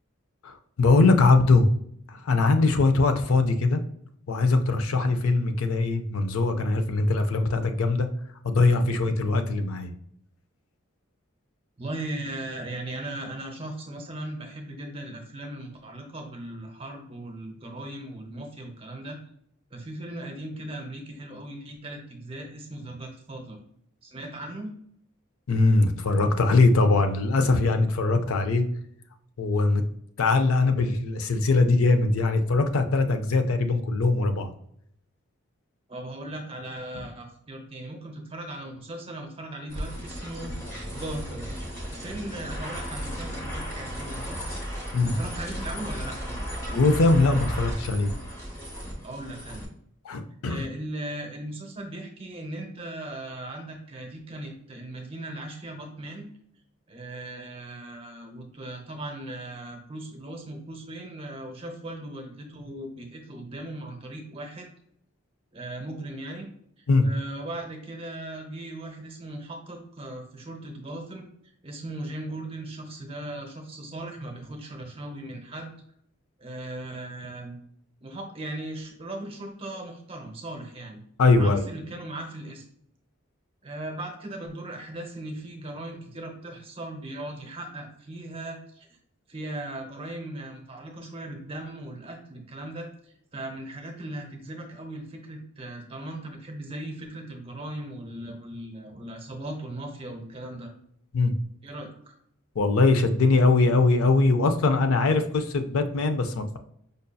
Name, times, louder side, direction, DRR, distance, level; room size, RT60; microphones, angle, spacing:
voice 1, 0.4-1.7 2.1-3.8 4.3-8.1 8.4-9.9 25.5-28.6 29.4-29.8 30.2-34.5 44.9-45.1 46.7-48.2 50.0-50.7 66.9-67.1 81.2-81.7 101.1-101.3 102.6-106.6, left 3 dB, 85° left, 8 dB, 0.5 m, -21 dB
voice 2, 11.8-19.2 19.7-23.6 24.0-24.7 28.2-28.3 35.9-41.5 42.0-44.4 45.0-46.3 49.0-49.7 50.4-56.3 56.9-64.7 65.5-66.5 66.8-71.3 71.6-75.7 76.4-77.6 78.0-81.0 81.4-82.6 83.6-88.9 89.3-100.7 101.6-102.2, right 1 dB, 25° right, 2 dB, 0.6 m, -38 dB
sound 1, 39.7-49.7, equal, 15° left, 0.7 m, -35 dB
5.2 x 2.6 x 2.2 m, 0.69 s
head